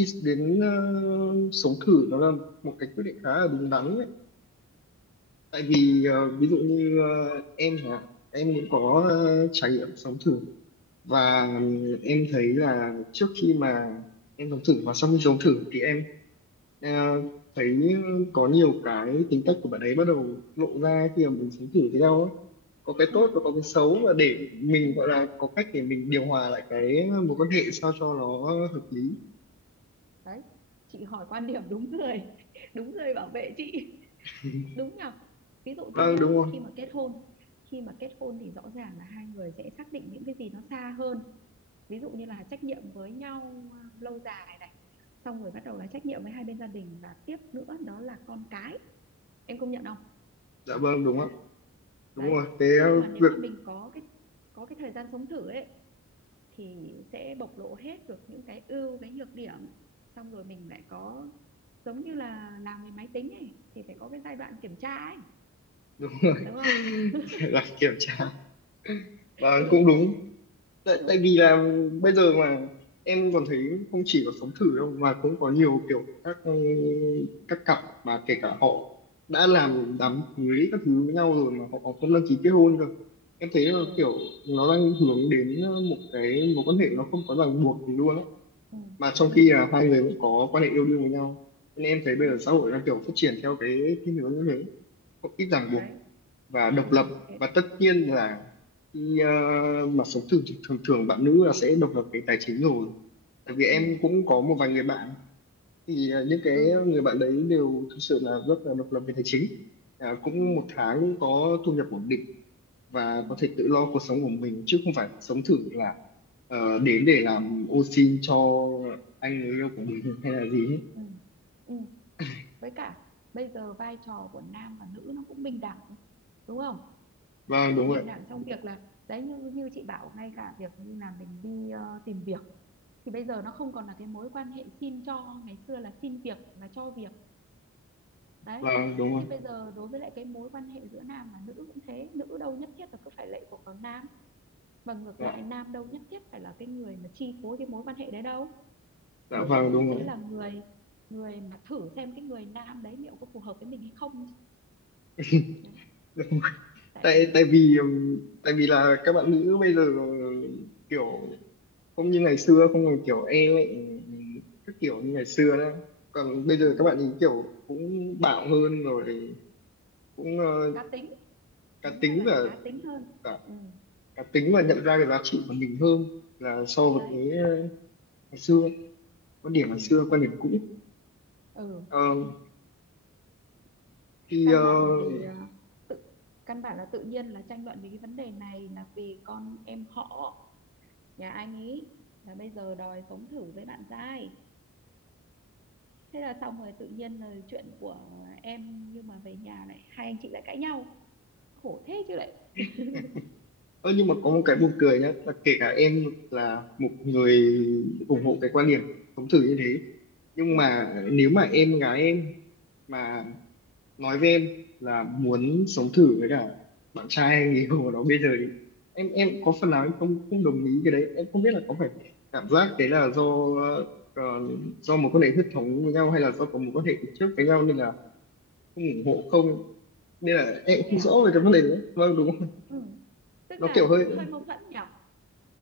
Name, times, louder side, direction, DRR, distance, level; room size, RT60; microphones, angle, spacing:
voice 1, 0.0-4.1 5.5-8.1 8.3-10.4 11.1-14.0 14.4-16.1 16.8-17.3 17.6-22.3 22.9-29.2 34.3-34.7 35.9-36.5 50.7-51.3 52.2-53.4 66.0-67.1 67.4-68.3 68.8-69.1 69.4-70.1 70.9-72.7 73.1-78.8 79.3-82.9 83.4-88.2 89.0-91.4 91.8-94.7 95.2-95.8 96.5-97.1 97.4-98.4 98.9-102.9 103.5-105.2 105.9-109.5 110.0-112.3 112.9-115.9 116.5-120.8 122.2-122.4 127.5-128.0 138.6-139.3 145.2-145.3 149.3-150.1 155.2-155.5 156.2-156.5 157.0-161.4 162.0-164.4 164.8-165.8 166.1-169.4 170.2-170.8 171.8-172.5 173.2-173.4 174.2-176.1 176.4-177.7 178.3-178.7 179.4-180.6 181.9-182.3 184.3-185.2 202.6-202.7 203.8-208.8 209.2-209.8 210.4-212.3 212.9-213.4 214.0-214.5 214.8-216.5 216.9-218.5 218.9-221.9 222.3-223.9 224.2-227.9 228.8-229.6 230.2-232.5 233.6-234.3, left 3 dB, 45° left, 14 dB, 1.0 m, -23 dB
voice 2, 30.9-32.3 32.5-33.9 34.2-34.4 34.7-35.2 35.7-37.2 37.7-41.3 41.9-44.7 45.2-48.8 49.5-50.0 52.2-52.4 52.8-54.1 54.5-55.7 56.6-59.7 60.2-61.3 61.9-65.3 66.4-66.7 67.1-67.5 69.4-69.8 71.0-71.2 80.0-80.2 83.8-84.1 88.7-89.0 89.3-89.5 92.2-92.4 95.7-96.0 96.8-97.4 103.7-104.0 106.5-106.8 110.4-110.7 113.2-113.4 120.9-121.2 121.7-121.9 122.6-123.0 123.3-126.0 126.5-126.8 127.9-128.8 129.1-132.4 133.1-137.1 138.5-138.7 139.2-144.1 144.9-148.5 149.3-150.6 151.1-154.3 155.6-155.8 156.9-157.3 166.6-166.9 170.7-171.2 171.8-173.1 173.5-173.8 176.9-177.2 179.7-179.9 181.5-181.9 184.4-185.5 185.9-186.0 186.5-190.3 191.2-191.9 192.2-194.3 196.1-200.9 201.6-202.3 202.6-203.3 204.3-204.4 210.5-210.7 230.7-231.1 232.7-233.0 233.5-234.9, right 3 dB, 40° right, 12 dB, 1.0 m, -39 dB
29.5 x 12.5 x 8.6 m, 0.73 s
head